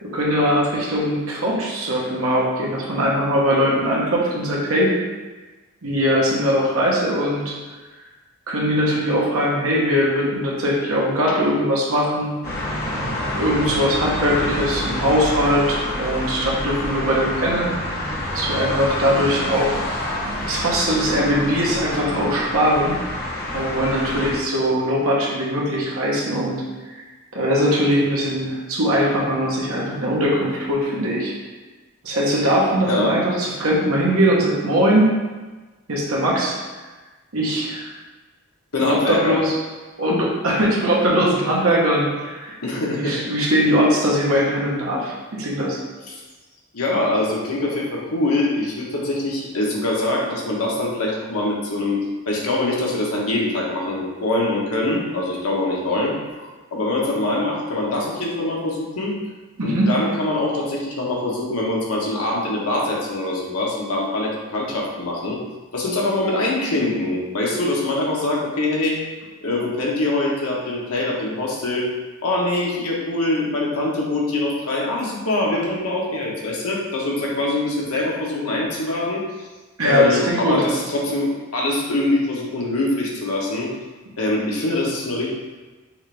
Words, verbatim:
Wir können ja Richtung Couchsurfen mal auch gehen, dass man einfach mal bei Leuten anklopft und sagt, hey, wir sind gerade auf Reise und können die natürlich auch fragen, hey, wir würden tatsächlich auch im Garten irgendwas machen, irgend sowas Handwerkliches im Haushalt und dann dürfen wir bei dem kennen, dass wir einfach dadurch auch das Fast des Airbnbs einfach auch sparen. Wir wollen natürlich so low budget wie möglich reisen und da wäre es natürlich ein bisschen zu einfach, wenn man sich einfach in der Unterkunft holt, finde ich. Was hältst du davon, dass wir einfach zu Fremden mal hingehen und sagen, moin, hier ist der Max, ich bin obdachlos und ich bin obdachlos im Handwerk und wie stehen die Odds, dass ich bei Ihnen handeln darf? Wie klingt das? Ja, also klingt auf jeden Fall cool. Ich würde tatsächlich äh, sogar sagen, dass man das dann vielleicht auch mal mit so einem, weil ich glaube nicht, dass wir das dann jeden Tag machen wollen und können, also ich glaube auch nicht wollen, aber wenn man es dann mal macht, kann man das auf jeden Fall mal versuchen. Mhm. Dann kann man auch tatsächlich nochmal versuchen, wenn wir uns mal so einen Abend in eine Bar setzen oder sowas und da alle Bekanntschaften machen, dass wir uns einfach mal mit einklinken. Weißt du, dass man einfach sagt, okay, hey, äh, wo pennt ihr heute? Habt ihr ein Hotel, habt ihr ein Hostel? Oh nee, hier cool, meine Tante wohnt hier noch drei. Ah super, wir könnten auch jetzt, weißt du? Dass wir uns dann quasi ein bisschen selber versuchen einzuladen. Ja, das klingt gut. Aber das trotzdem alles irgendwie versuchen höflich zu lassen. Ähm, ich finde, das ist eine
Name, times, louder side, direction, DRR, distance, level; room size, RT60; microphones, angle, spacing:
voice 1, 0.0-4.9 5.8-7.5 8.5-12.4 13.3-17.9 18.3-19.8 20.4-23.0 23.5-26.6 27.3-31.3 32.0-35.1 35.9-36.5 37.3-37.9 38.8-39.5 40.0-42.6 42.8-45.8 59.6-59.9 79.8-80.6, equal, 80° right, -4 dB, 1.2 m, -20 dB
sound 1, 12.4-24.4, left 1 dB, 45° left, 1.1 m, -27 dB
voice 2, 32.8-33.2 38.7-39.4 42.6-43.2 46.1-46.2 46.7-59.1 59.6-65.4 65.7-69.1 69.4-71.9 72.2-79.5 79.8-83.7 84.2-85.3, left 2 dB, 90° left, -2 dB, 1.0 m, -23 dB
6.3 x 2.6 x 3.3 m, 1.3 s
head